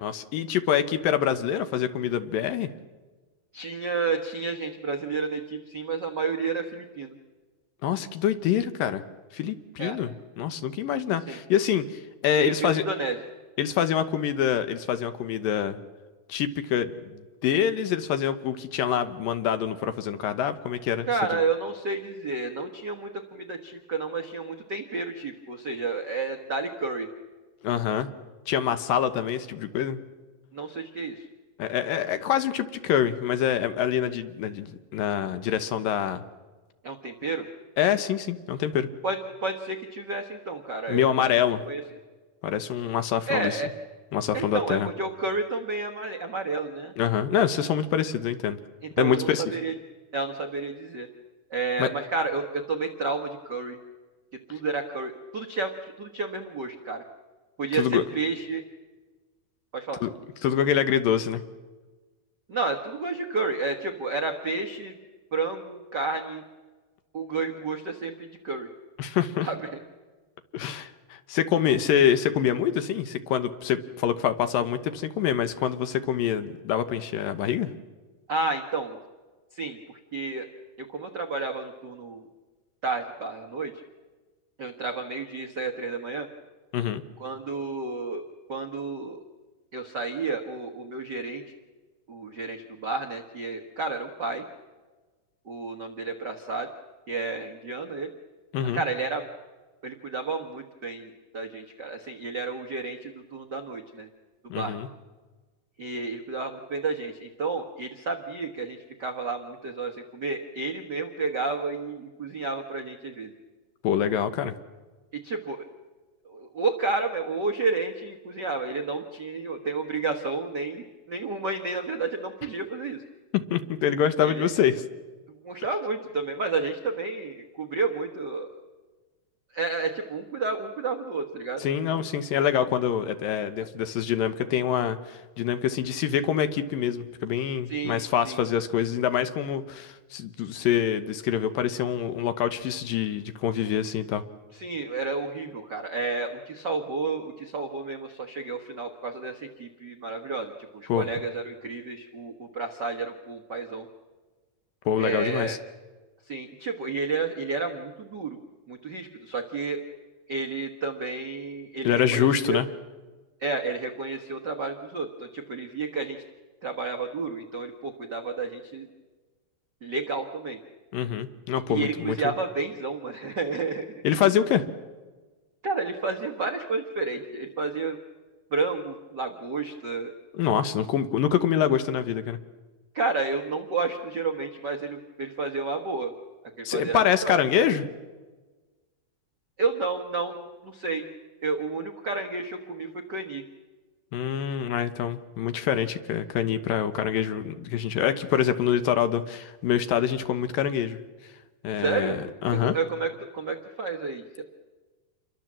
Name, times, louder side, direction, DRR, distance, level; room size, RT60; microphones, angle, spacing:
voice 1, 0.0-2.7 7.8-9.0 9.3-10.1 10.4-12.8 13.6-15.8 16.3-17.1 17.4-21.4 27.6-28.1 28.5-30.0 31.6-36.2 37.8-38.9 40.9-41.6 42.4-43.6 44.1-44.9 47.0-48.6 49.0-49.4 51.8-51.9 54.5-54.6 57.7-58.0 60.0-60.1 60.4-61.4 69.0-69.5 70.5-77.7 86.7-87.0 98.5-98.8 104.5-104.9 113.8-114.5 123.3-124.8 131.6-144.2 150.9-151.1 154.9-155.6 161.8-162.7 170.9-172.3 174.0-174.7 180.3-182.4 186.6-187.9 194.1-201.0 201.6-202.7, left 9 dB, 70° left, 11 dB, 2.6 m, -25 dB
voice 2, 3.5-7.1 9.8-10.0 11.3-11.4 12.4-13.2 21.1-27.1 30.5-31.2 36.8-37.5 39.0-41.3 41.7-41.8 43.3-43.7 44.3-46.9 49.0-49.7 50.1-51.1 51.5-53.8 54.5-57.0 57.6-58.6 59.7-60.0 62.5-65.0 65.3-66.4 67.1-68.7 69.4-69.7 78.3-79.0 79.5-79.8 80.1-80.5 80.8-82.3 82.8-83.7 84.6-86.3 87.2-88.2 88.5-89.2 89.7-91.4 92.1-94.4 95.4-96.7 97.1-98.1 98.6-99.2 99.8-104.1 104.6-104.8 105.8-113.3 115.1-115.7 116.2-123.0 124.2-124.5 125.4-128.5 129.5-131.6 137.7-138.4 144.5-153.9 155.0-155.6 156.3-158.4 158.7-159.8 160.3-162.6 163.4-166.2 166.6-168.9 169.8-170.6 171.7-174.0 175.6-178.0 178.5-180.1 182.9-186.1 186.6-187.3 189.6-191.1 191.4-193.4 201.8-202.2 202.5-204.4, right 4 dB, 85° right, 3 dB, 0.9 m, -31 dB
28.5 x 22.5 x 7.5 m, 1.3 s
omnidirectional pair, 4.5 m